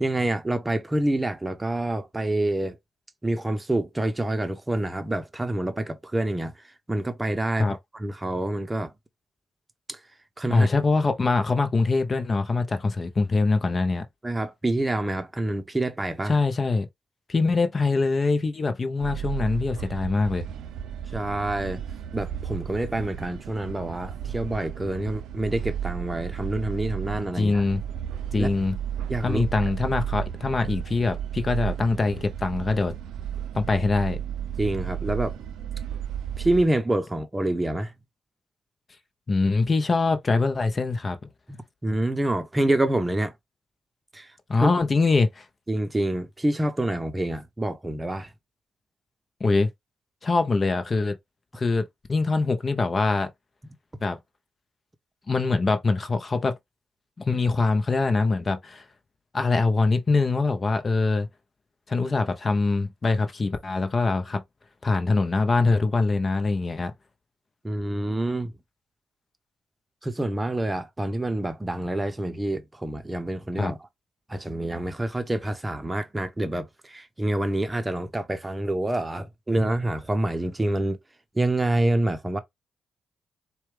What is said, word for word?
ยังไงอะเราไปเพื่อรีแลกซ์แล้วก็ไปมีความสุขจอยๆกับทุกคนนะครับแบบถ้าสมมติเราไปกับเพื่อนอย่างเงี้ยมันก็ไปได้เพราะคครับนเขามันก็ค่อนข้าง อ๋อใช่เพราะว่าเขามาเขามากรุงเทพด้วยเนาะเขามาจัดคอนเสิร์ตที่กรุงเทพเนี่ยก่อนหน้าเนี้ยไหมครับปีที่แล้วไหมครับอันนั้นพี่ได้ไปปะใช่ใช่พี่ไม่ได้ไปเลยพี่แบบยุ่งมากช่วงนั้นพี่แบบเสียดายมากเลยใช่แบบผมก็ไม่ได้ไปเหมือนกันช่วงนั้นแบบว่าเที่ยวบ่อยเกินก็ไม่ได้เก็บตังค์ไว้ทำนู่นทำนี่ทำนั่นอะไรจริงเงี้ยและจริงอยากรู้ถ้ามีตังค์ถ้ามาเขาถ้ามาอีกพี่แบบพี่ก็จะแบบตั้งใจเก็บตังค์แล้วก็เดี๋ยวต้องไปให้ได้จริงครับแล้วแบบพี่มีเพลงโปรดของโอลิเวียไหมอืมพี่ชอบ driver license ครับอืมจริงเหรอเพลงเดียวกับผมเลยเนี่ยอ๋อคือจริงดิจริงๆพี่ชอบตรงไหนของเพลงอ่ะบอกผมได้ป่ะอุ้ยชอบหมดเลยอ่ะคือคือยิ่งท่อนฮุกนี่แบบว่าแบบมันเหมือนแบบเหมือนเขาเขาแบบมีความเขาเรียกอะไรนะเหมือนแบบอะไรอาวรณ์นิดนึงว่าแบบว่าเออฉันอุตส่าห์แบบทำใบขับขี่มาแล้วก็แบบขับผ่านถนนหน้าบ้านเธอทุกวันเลยนะอะไรอย่างเงี้ยอืม คือส่วนมากเลยอะตอนที่มันแบบดังแรกๆใช่ไหมพี่ผมอะยังเป็นคนที่แบบครับอาจจะยังไม่ค่อยเข้าใจภาษามากนักเดี๋ยวแบบยังไงวันนี้อาจจะลองกลับไปฟังดูว่าแบบเนื้อหาความหมายจริงๆมันยังไงมันหมายความว่า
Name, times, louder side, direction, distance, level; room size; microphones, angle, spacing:
voice 1, 0.0-2.8 3.2-6.5 6.9-8.9 9.9-10.0 10.4-10.7 14.2-16.4 21.1-21.8 22.1-27.6 28.4-28.5 29.1-29.4 34.6-35.4 36.4-37.9 41.5-43.3 44.1-44.3 44.6-44.7 45.7-48.3 67.6-68.5 70.0-73.8 74.3-81.0 81.4-82.4, right 1 dB, 20° right, 0.7 m, -27 dB
voice 2, 10.5-14.1 16.3-16.9 17.3-20.4 27.4-27.8 28.3-28.8 29.2-32.9 33.5-34.2 39.3-41.2 44.5-45.4 49.4-49.7 50.2-51.2 51.5-53.3 54.0-54.2 55.3-56.5 57.2-58.8 59.3-61.3 61.9-64.4 64.8-66.9 73.6-73.7, left 3 dB, 40° left, 0.8 m, -23 dB
sound 1, 19.0-36.7, right 9 dB, 75° right, 0.4 m, -33 dB
4.3 x 2.3 x 3.2 m
supercardioid pair, 50°, 0 cm